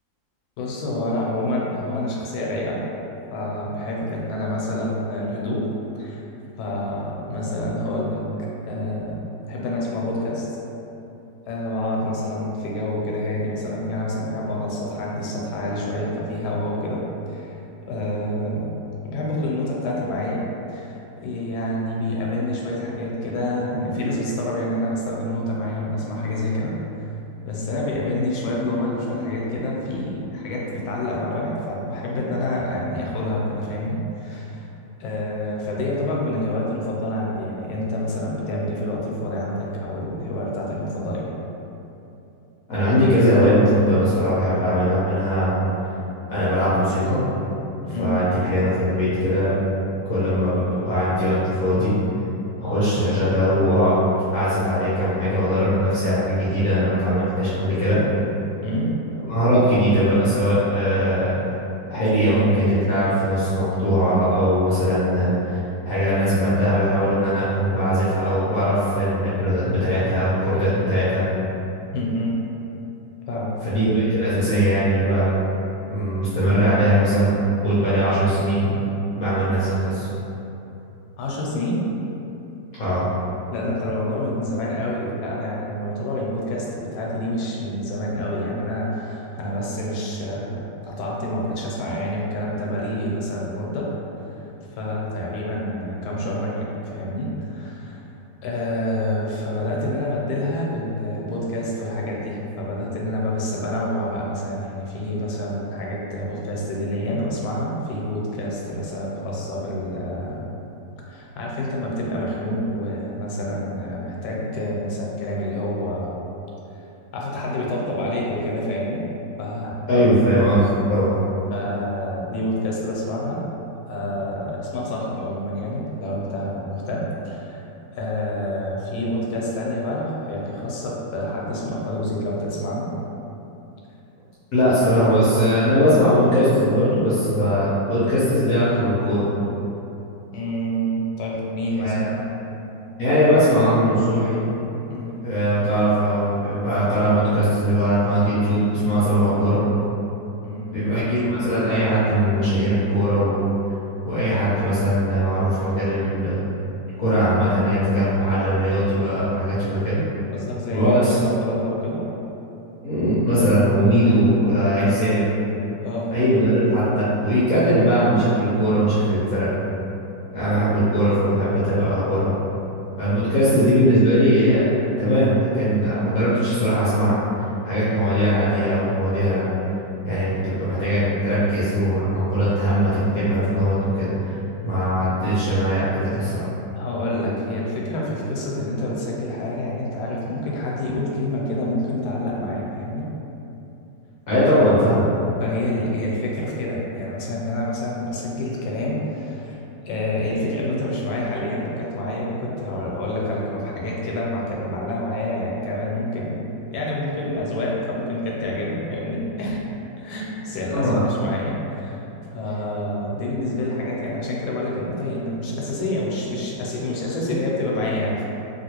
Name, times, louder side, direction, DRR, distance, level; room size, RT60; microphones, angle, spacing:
voice 1, 0.6-2.8 3.3-5.7 6.0-6.2 6.6-8.3 8.6-9.2 9.5-10.5 11.5-17.6 17.9-18.8 19.0-26.8 27.4-34.7 35.0-41.3 47.9-48.2 58.6-58.9 71.9-72.5 73.3-73.6 81.2-81.9 83.5-93.9 94.2-94.3 94.7-98.0 98.4-110.5 111.1-116.2 117.1-119.0 119.4-120.2 121.5-123.4 123.9-127.6 127.9-132.9 140.3-142.1 144.9-145.2 150.4-150.9 160.3-162.1 165.8-166.1 186.8-193.1 195.4-199.6 199.8-209.6 210.0-212.1 212.3-218.3, left 1 dB, 90° left, -3 dB, 1.4 m, -27 dB
voice 2, 42.7-45.7 46.3-47.2 48.0-49.5 50.1-51.9 52.6-54.0 54.3-58.0 59.3-61.4 61.9-65.3 65.8-71.3 73.6-75.3 75.9-78.8 79.2-80.1 82.8-83.0 119.9-121.1 134.5-139.3 141.8-142.1 143.0-144.4 145.2-149.6 150.7-153.4 154.0-156.4 157.0-160.0 160.7-161.1 162.8-165.2 166.1-169.5 170.3-172.4 173.0-174.7 175.0-177.2 177.6-179.5 180.0-184.4 184.6-186.5 194.3-195.1 210.7-211.1, equal, 60° left, -11 dB, 0.9 m, -20 dB
3.0 x 2.8 x 2.9 m, 2.9 s
omnidirectional pair, 2.1 m